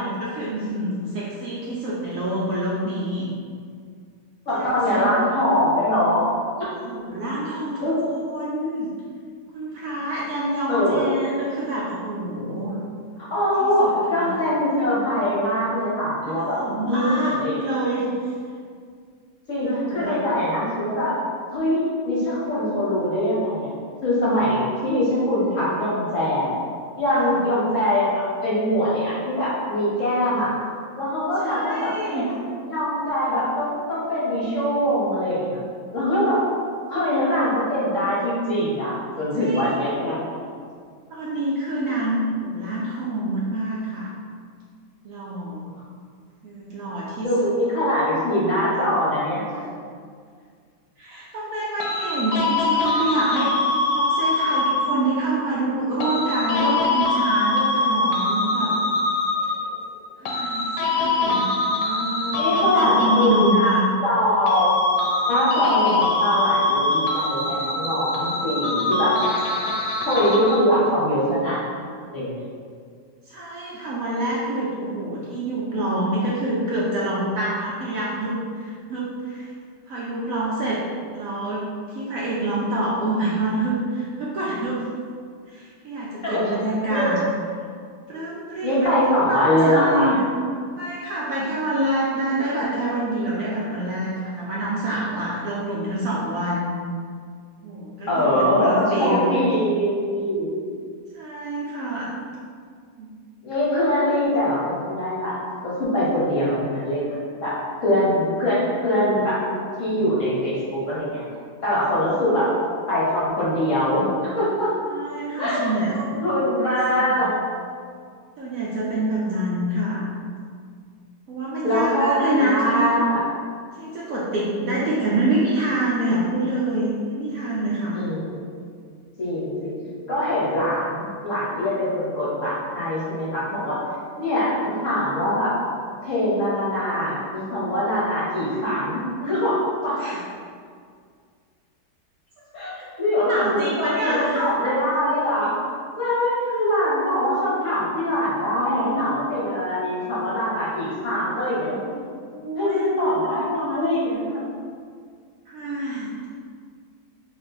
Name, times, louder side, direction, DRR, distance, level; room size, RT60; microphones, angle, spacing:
voice 1, 0.0-3.2 4.5-5.2 6.8-8.9 9.5-12.8 13.6-14.3 16.2-18.1 19.6-20.2 27.1-27.4 31.4-32.3 39.3-40.1 41.1-44.1 45.0-45.6 46.4-47.3 51.0-58.7 60.2-63.9 73.3-79.5 79.9-80.8 81.1-81.6 81.9-84.8 85.5-87.2 88.1-88.9 89.3-90.3 90.7-96.8 97.6-99.4 101.1-102.4 103.0-103.1 114.9-116.1 116.5-117.3 118.4-120.0 121.3-122.9 123.8-128.0 140.0-140.2 142.7-142.8 143.3-144.5 152.3-152.8 155.5-156.3, right 1 dB, 65° right, -6 dB, 0.9 m, -27 dB
voice 2, 4.5-6.2 6.6-6.7 7.8-8.0 10.7-11.0 13.3-16.6 16.9-17.6 19.5-21.2 21.5-23.7 24.0-26.5 27.0-30.5 31.0-32.2 32.7-35.6 35.9-36.4 36.9-40.4 47.2-49.6 62.3-63.7 64.0-64.7 65.3-69.1 70.0-71.6 72.1-72.3 86.2-86.4 86.9-87.1 88.6-90.2 98.1-100.5 103.4-105.3 105.6-107.5 107.8-109.4 109.8-111.2 111.6-112.5 112.9-114.7 115.4-117.3 121.6-123.2 127.9-128.5 129.2-129.7 130.1-133.8 134.2-135.5 136.0-139.6 139.8-140.0 142.5-145.5 146.0-151.9 152.6-154.4, left 1 dB, 55° left, -8 dB, 1.2 m, -22 dB
sound 1, 51.8-55.2 56.0-59.8 60.2-64.2 64.5-70.8, left 2 dB, 85° left, 1.2 m, -23 dB
4.2 x 3.0 x 2.6 m, 2.1 s
omnidirectional pair, 1.8 m